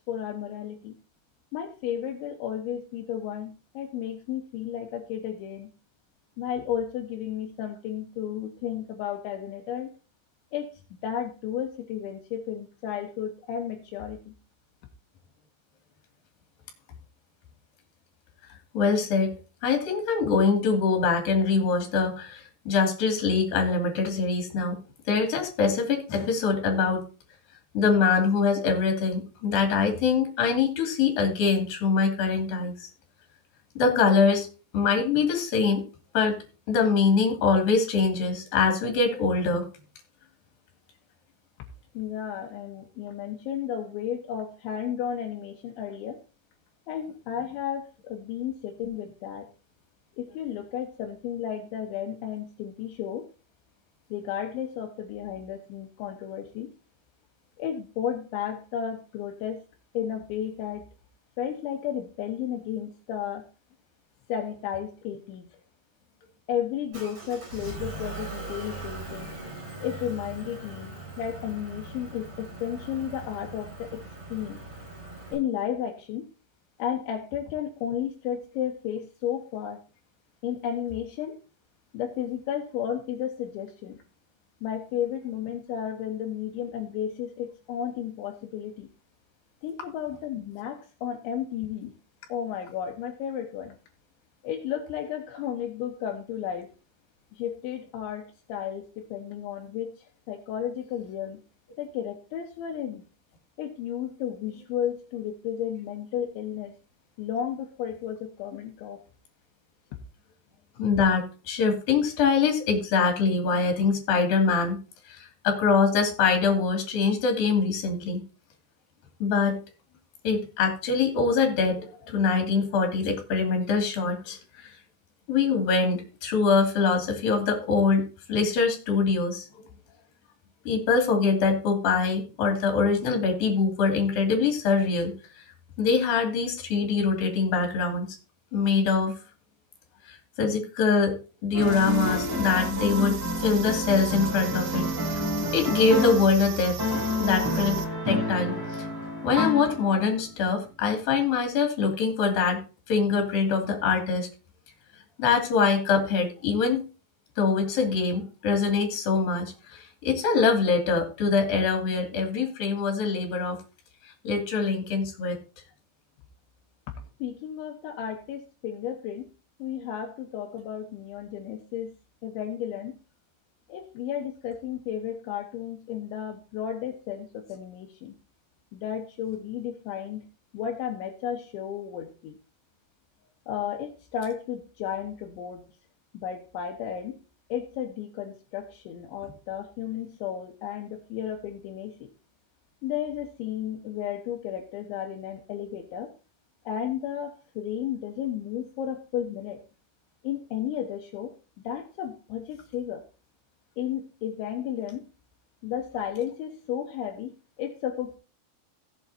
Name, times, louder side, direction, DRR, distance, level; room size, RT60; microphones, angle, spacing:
voice 1, 0.1-0.9 1.5-5.7 6.4-9.9 10.5-14.3 41.9-46.2 46.9-49.5 50.2-53.3 54.1-56.7 57.6-59.6 59.9-60.9 61.4-63.5 64.3-65.5 66.5-69.3 69.8-74.0 74.3-74.6 75.3-76.3 76.8-79.8 80.4-81.4 81.9-84.0 84.6-88.9 89.6-91.9 92.3-93.8 94.4-96.7 97.3-101.4 101.8-103.0 103.6-106.7 107.2-109.0 167.2-169.3 169.6-171.9 172.2-172.9 173.7-178.1 178.7-180.2 180.5-182.4 183.5-185.7 186.1-187.2 187.5-192.1 192.8-196.1 196.7-199.6 200.2-201.3 201.6-203.0 203.8-205.1 205.6-207.3 207.6-208.2, left 9 dB, 80° left, 1 dB, 3.4 m, -33 dB
voice 2, 18.7-19.3 19.6-24.8 25.1-27.0 27.7-32.9 33.8-34.5 34.7-35.8 36.1-36.3 36.7-39.7 110.8-114.8 115.1-118.2 119.2-119.6 120.2-124.7 125.3-129.7 130.7-135.1 135.8-138.1 138.5-139.1 140.1-141.2 141.4-143.2 143.4-144.9 145.1-145.2 145.5-146.8 147.2-147.8 148.1-148.6 149.2-152.6 152.9-154.3 155.2-156.8 157.4-163.6 164.2-165.4, left 5 dB, 55° left, 3 dB, 4.0 m, -24 dB
Motor vehicle (road) / Engine, 66.9-75.3, right 2 dB, 30° right, 8.4 m, -40 dB
sound 1, 141.5-146.4 146.8-150.1, left 1 dB, 5° right, 3.4 m, -29 dB
sound 2, 141.6-147.9, right 8 dB, 85° right, 3.7 m, -35 dB
17.0 x 8.0 x 2.8 m, 0.33 s
omnidirectional pair, 5.4 m